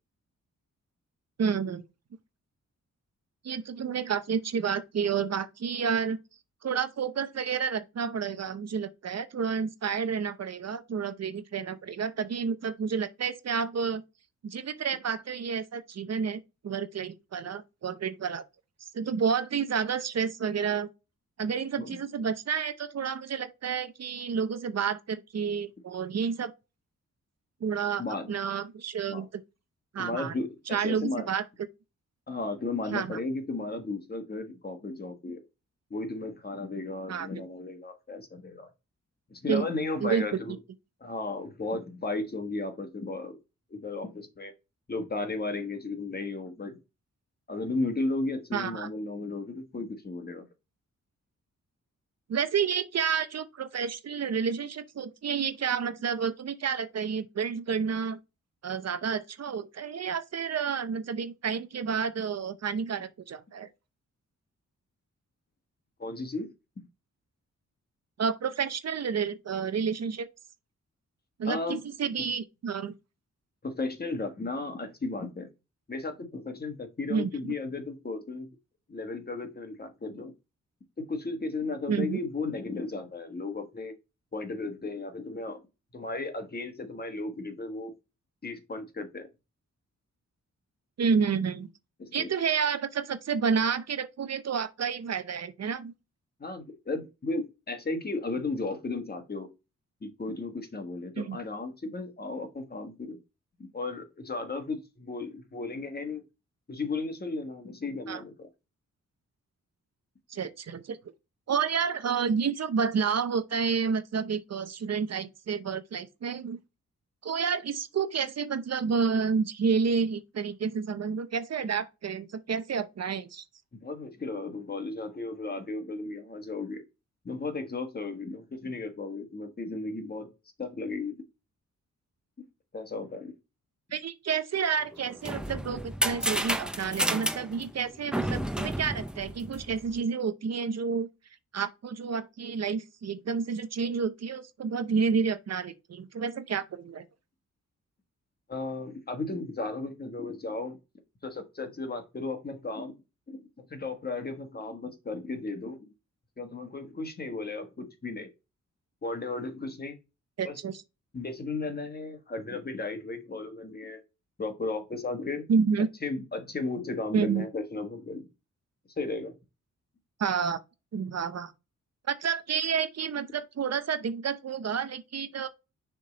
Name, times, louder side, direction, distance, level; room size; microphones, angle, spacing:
voice 1, 1.4-1.8 3.4-6.2 6.6-14.0 14.4-18.4 18.8-20.9 21.4-26.5 27.6-29.4 29.9-30.3 30.7-31.4 32.9-33.2 37.1-37.3 39.5-39.7 40.0-40.3 48.5-48.9 52.3-58.2 58.6-63.7 68.2-70.3 71.4-72.9 77.1-77.3 81.9-82.2 91.0-91.7 92.1-95.9 101.2-101.4 108.1-108.2 110.3-111.0 111.5-116.6 117.2-123.4 133.9-141.1 141.5-147.0 160.4-160.8 165.5-165.9 167.1-167.5 170.2-170.6 170.9-171.5 172.1-175.5, right 6 dB, 55° right, 0.7 m, -30 dB
voice 2, 30.0-31.3 32.3-35.4 35.9-38.7 39.3-40.6 41.0-43.3 43.7-44.5 44.9-46.8 47.5-50.4 66.0-66.5 66.8-66.9 71.4-71.8 73.6-75.5 75.9-78.5 78.9-80.3 81.0-83.9 84.3-85.6 85.9-87.9 88.4-89.3 92.0-92.3 96.4-99.5 100.0-103.2 103.7-106.2 106.7-108.5 123.8-126.8 127.2-130.3 130.6-131.2 132.7-133.3 148.5-150.8 151.2-152.9 153.3-155.8 156.4-158.3 159.0-160.0 160.4-160.6 161.1-164.0 164.4-165.5 166.0-168.3 169.0-169.3, left 3 dB, 30° left, 1.4 m, -35 dB
sound 1, 134.9-139.9, right 1 dB, 5° right, 0.6 m, -31 dB
6.5 x 3.6 x 4.0 m
wide cardioid pair, 120°, 30 cm